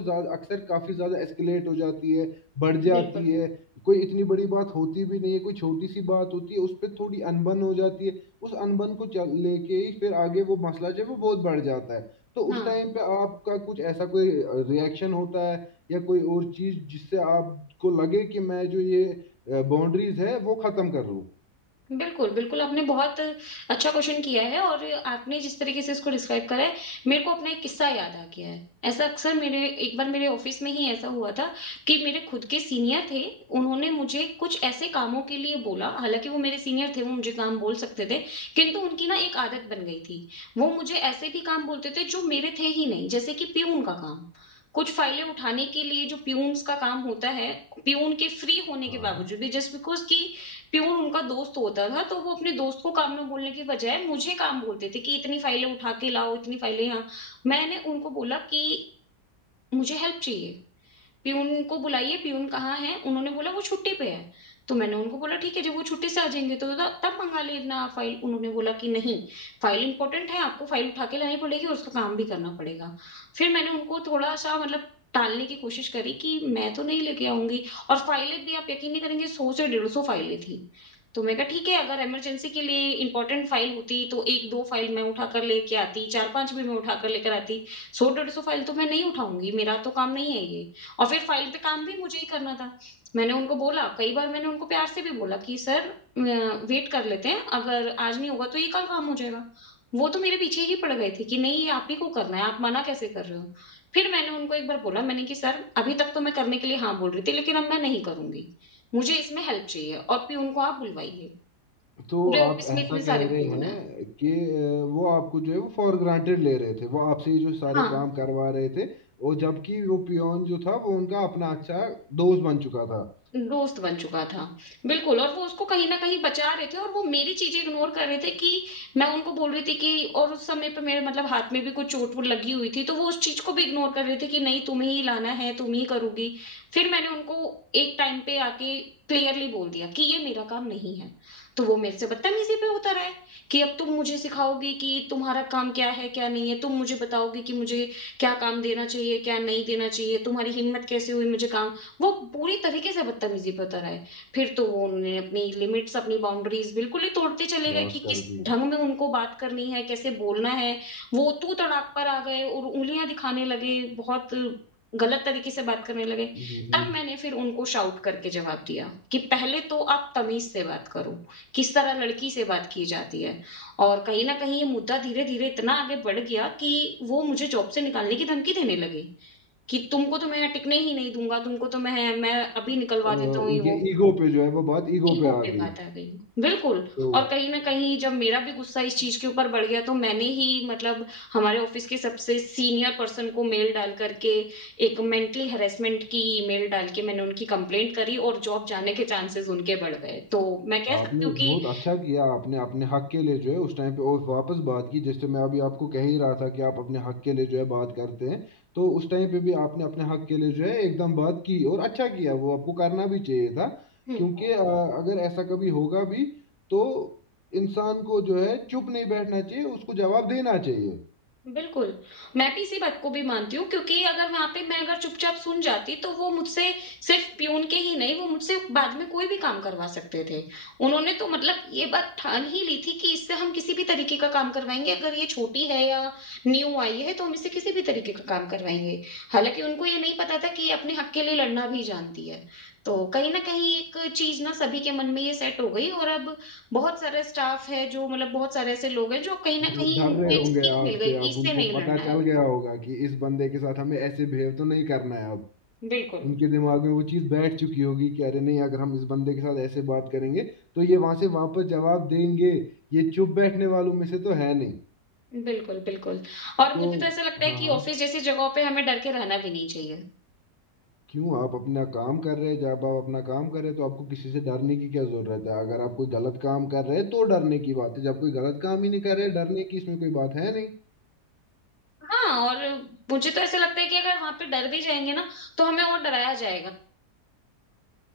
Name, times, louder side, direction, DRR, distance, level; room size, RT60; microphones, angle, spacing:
voice 1, 0.0-2.3 2.6-3.5 3.8-8.1 8.4-12.0 12.4-15.6 15.9-19.2 19.5-21.2 49.0-49.3 112.1-118.9 119.2-123.0 157.7-158.4 166.3-166.9 183.0-185.7 187.0-187.2 200.9-208.4 208.7-213.7 214.2-216.3 216.7-217.1 217.5-221.0 249.7-255.4 256.2-260.5 260.8-262.6 262.9-264.7 266.7-267.0 267.4-267.8 271.1-280.7, left 3 dB, 30° left, 6 dB, 1.7 m, -25 dB
voice 2, 2.9-3.3 12.4-12.7 21.9-47.6 47.9-58.8 59.7-60.6 61.2-74.8 75.1-108.5 108.9-111.3 112.3-113.8 117.7-118.0 123.3-138.8 139.1-164.6 164.9-179.4 179.7-183.8 185.1-201.9 214.1-214.3 221.4-250.4 250.8-252.2 255.8-256.3 265.3-270.0 279.0-279.2 282.0-286.7, left 2 dB, 50° left, 0 dB, 3.7 m, -27 dB
14.0 x 6.6 x 8.6 m, 0.43 s
omnidirectional pair, 1.8 m